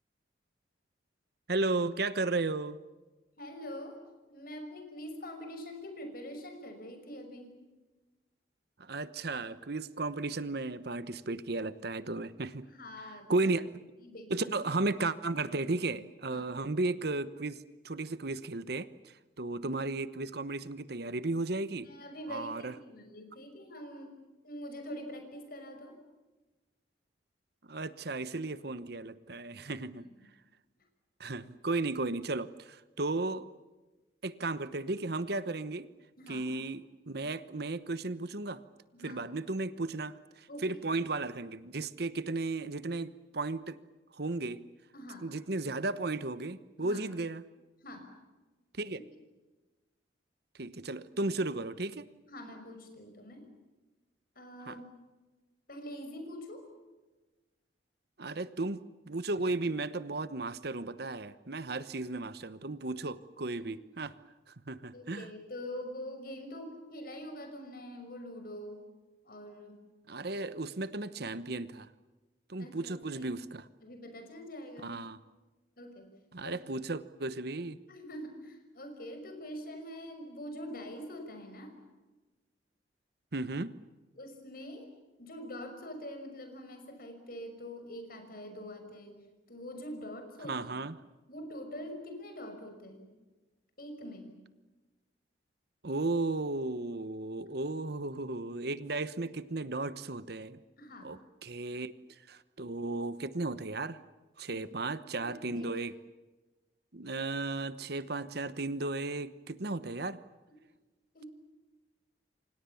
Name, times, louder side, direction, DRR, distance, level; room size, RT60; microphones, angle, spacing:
voice 1, 1.5-2.8 8.8-12.7 13.3-13.7 14.3-21.9 22.3-22.7 27.7-30.0 31.2-33.5 34.2-35.9 36.3-38.6 39.0-43.8 44.1-44.6 45.2-47.4 48.8-49.0 50.6-52.1 54.7-54.8 58.2-64.2 64.5-65.3 70.1-71.9 72.5-73.7 74.8-75.2 76.3-77.8 83.3-83.7 90.4-91.0 95.8-100.6 101.0-101.9 102.3-104.0 104.4-106.0 106.9-110.2, right 2 dB, 60° right, 14 dB, 1.1 m, -35 dB
voice 2, 3.4-4.0 4.3-7.6 12.6-13.5 14.0-14.5 16.3-16.5 21.7-24.1 24.4-26.0 29.7-30.0 36.2-36.5 38.9-39.2 40.5-40.8 44.9-45.3 46.8-47.1 47.8-48.1 48.9-49.0 52.3-53.5 54.4-54.9 55.7-56.7 63.6-63.8 64.9-68.8 69.2-69.8 72.6-73.3 73.8-75.0 75.8-76.1 76.4-76.6 77.9-81.7 84.2-84.9 85.2-89.2 89.5-90.8 91.3-93.1 93.8-94.3 100.8-101.1 104.5-104.8 105.1-105.9 111.1-111.3, equal, 50° left, 6 dB, 6.0 m, -44 dB
28.0 x 26.0 x 7.2 m, 1.2 s
head